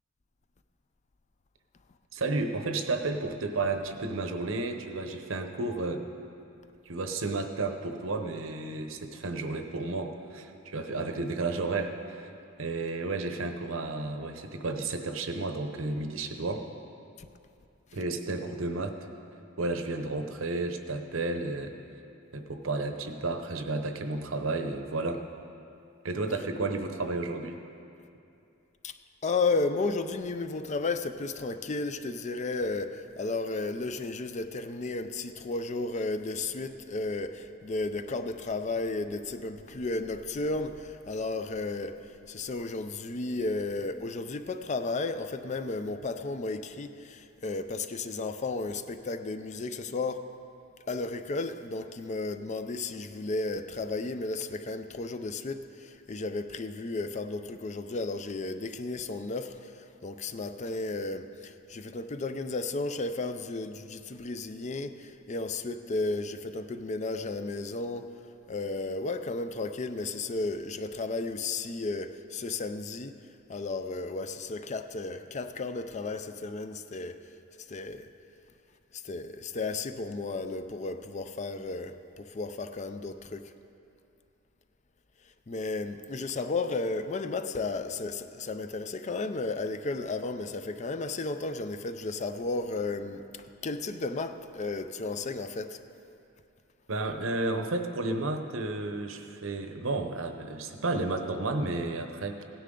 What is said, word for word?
Salut, en fait, je t'appelle pour te parler un petit peu de ma journée. Tu vois, j'ai fait un cours, euh, tu vois, ce matin pour toi, mais cette fin de journée pour moi. Tu vois, avec le décalage horaire. Et ouais, j'ai fait un cours à, ouais, c'était quoi, dix-sept heures chez moi, donc euh, midi chez toi. Et c'était un cours de maths. Voilà, je viens de rentrer, je t'appelle euh, pour parler un petit peu. Après, je vais attaquer mon travail, et voilà. Et toi, t'as fait quoi niveau travail aujourd'hui? Ah, euh, moi aujourd'hui, niveau travail, c'était plus tranquille, je te dirais. Euh, alors euh, là, je viens juste de terminer un petit trois jours euh, de suite euh, de, de corps de travail de type un peu plus euh, nocturne. Alors, euh, c'est ça aujourd'hui. Euh, aujourd'hui, pas de travail. En fait, même euh, mon patron m'a écrit euh, parce que ses enfants ont un spectacle de musique ce soir à leur école. Donc, il m'a demandé si je voulais euh, travailler, mais là, ça fait quand même trois jours de suite et j'avais prévu euh, faire d'autres trucs aujourd'hui. Alors, j'ai euh, décliné son offre. Donc, ce matin, euh, j'ai fait un peu d'organisation. Je suis allé faire du, du jiu-jitsu brésilien et ensuite, euh, j'ai fait un peu de ménage à la maison. Euh, ouais, quand même tranquille, mais c'est ça. Je retravaille aussi euh, ce samedi. Alors, euh, ouais, c'est ça. Quatre, euh, quatre quarts de travail cette semaine, c'était, c'était, c'était, c'était assez pour moi là, pour euh, pouvoir faire, euh, pour pouvoir faire quand même d'autres trucs. Mais je veux savoir, euh, moi les maths, ça, ça, ça, ça m'intéressait quand même euh, à l'école avant, mais ça fait quand même assez longtemps que j'en ai fait. Je veux savoir euh, quel type de maths euh, tu enseignes en fait. Ben, euh, en fait, pour les maths, euh, je fais, bon, euh, c'est pas les maths normales, mais après.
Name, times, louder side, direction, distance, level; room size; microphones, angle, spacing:
voice 1, 2.1-6.0 6.9-12.3 12.6-16.7 17.9-19.0 19.6-21.7 22.3-25.2 26.0-27.6 96.9-102.5, right 3 dB, 80° right, 0.9 m, -32 dB
voice 2, 29.2-50.3 50.9-68.1 68.5-73.2 73.5-77.2 77.6-78.1 78.9-83.5 85.5-95.8, left 3 dB, 35° left, 0.4 m, -33 dB
16.5 x 10.0 x 3.8 m
head